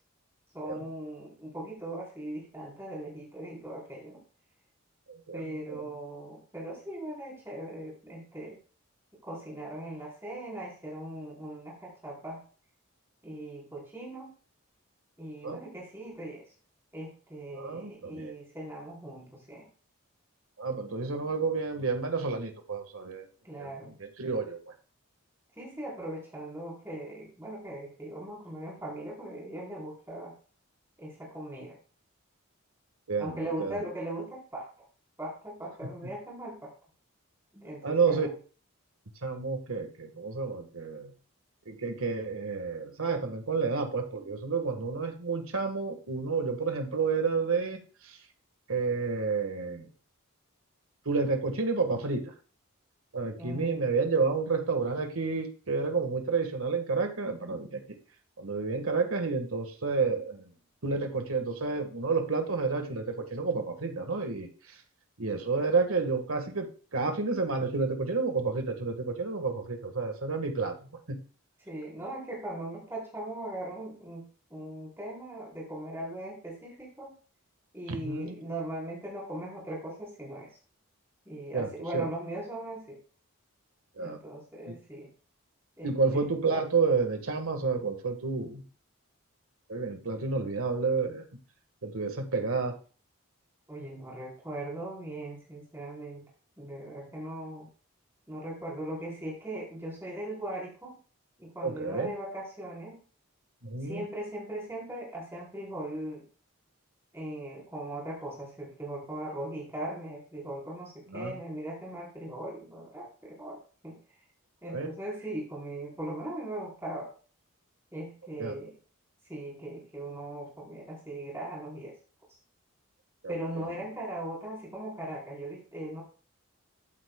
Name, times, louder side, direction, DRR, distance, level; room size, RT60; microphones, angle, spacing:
voice 1, 0.5-4.2 5.3-8.6 9.2-12.4 13.2-14.3 15.2-16.4 16.9-19.7 23.4-23.9 25.6-30.3 31.0-31.8 33.2-34.7 35.2-36.7 37.5-38.3 53.4-53.9 71.7-77.1 77.7-80.5 81.3-83.0 84.0-85.1 85.8-86.3 93.7-96.2 96.6-97.7 98.3-101.0 101.4-103.0 103.8-106.2 107.1-114.0 114.6-117.1 117.9-118.7 119.3-121.9 123.3-126.0, right 1 dB, 10° right, -4 dB, 4.0 m, -39 dB
voice 2, 5.1-5.8 15.4-15.6 17.5-18.3 20.6-23.2 23.6-23.7 24.2-24.7 33.1-33.7 37.8-38.3 39.2-41.1 41.7-47.8 48.7-49.9 51.0-52.2 53.1-57.8 58.4-60.5 60.8-64.5 65.2-70.7 71.1-71.2 78.0-78.4 81.5-82.1 84.0-84.2 84.7-84.8 85.8-88.6 89.7-91.2 91.8-92.7 101.6-102.1 103.6-104.0 111.1-111.3 114.6-114.9 118.4-118.6 123.2-123.3, right 4 dB, 70° right, 5 dB, 1.5 m, -30 dB
13.5 x 8.4 x 2.3 m, 0.38 s
head